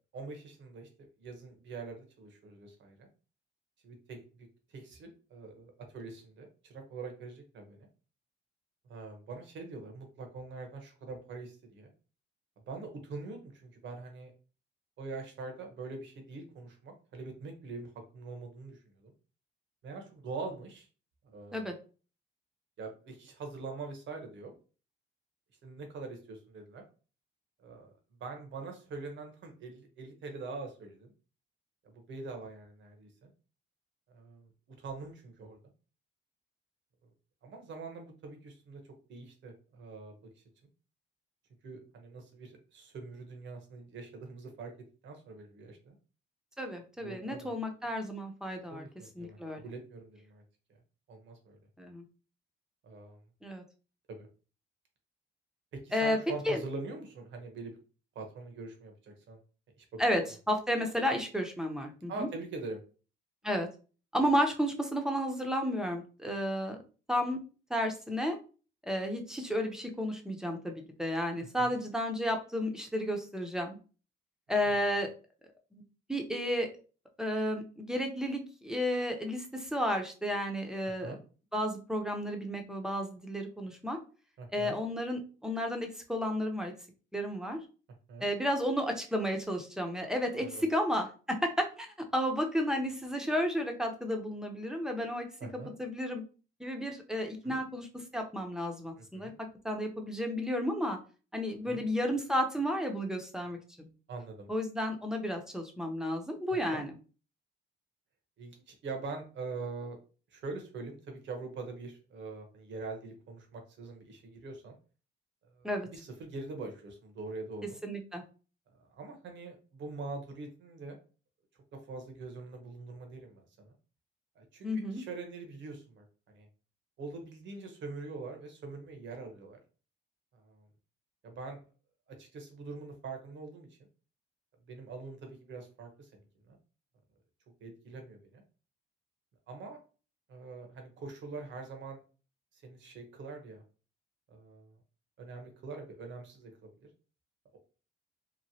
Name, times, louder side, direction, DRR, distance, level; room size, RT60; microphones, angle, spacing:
voice 1, 0.1-0.9 1.2-3.1 3.8-4.2 4.7-7.9 8.8-11.9 12.7-14.3 15.0-19.1 19.8-20.9 21.2-21.7 22.8-24.5 25.6-26.8 27.6-27.9 28.2-31.1 31.8-33.3 34.1-34.5 34.8-35.6 37.4-38.8 39.1-40.1 41.6-44.7 45.0-46.0 47.0-47.6 48.7-50.4 51.1-51.6 52.8-53.2 54.1-54.3 55.7-57.8 58.1-59.4 59.8-59.9 62.1-62.8 71.6-71.8 74.5-74.8 81.0-81.2 84.4-84.8 88.1-88.3 90.3-90.6 95.4-95.7 97.4-97.6 99.1-99.3 101.6-101.8 104.1-104.5 106.7-106.8 108.4-110.0 110.3-114.8 115.5-117.8 118.7-121.0 121.9-123.7 124.4-126.5 127.0-129.6 130.3-130.7 131.2-131.6 132.2-133.7 134.7-136.1 136.5-136.6 137.6-138.4 139.5-139.8 140.3-142.0 142.5-143.6 144.3-144.7 145.2-146.7, right 3 dB, 70° right, 4 dB, 0.9 m, -44 dB
voice 2, 46.6-48.9 49.2-49.7 51.8-52.0 53.4-53.6 55.9-56.2 56.4-56.6 60.0-62.3 63.4-63.7 64.1-66.8 67.1-67.4 67.7-68.4 68.8-73.8 74.5-75.1 75.7-75.8 76.1-76.7 77.2-81.1 81.5-84.0 84.5-86.7 87.1-87.6 88.2-95.3 95.8-96.2 96.6-99.3 99.6-101.0 101.3-103.9 104.5-106.9 115.6-115.9 117.8-118.2 124.6-125.0, equal, 5° right, 3 dB, 0.6 m, -32 dB
3.0 x 2.1 x 2.7 m, 0.36 s
cardioid pair, 90°, 20 cm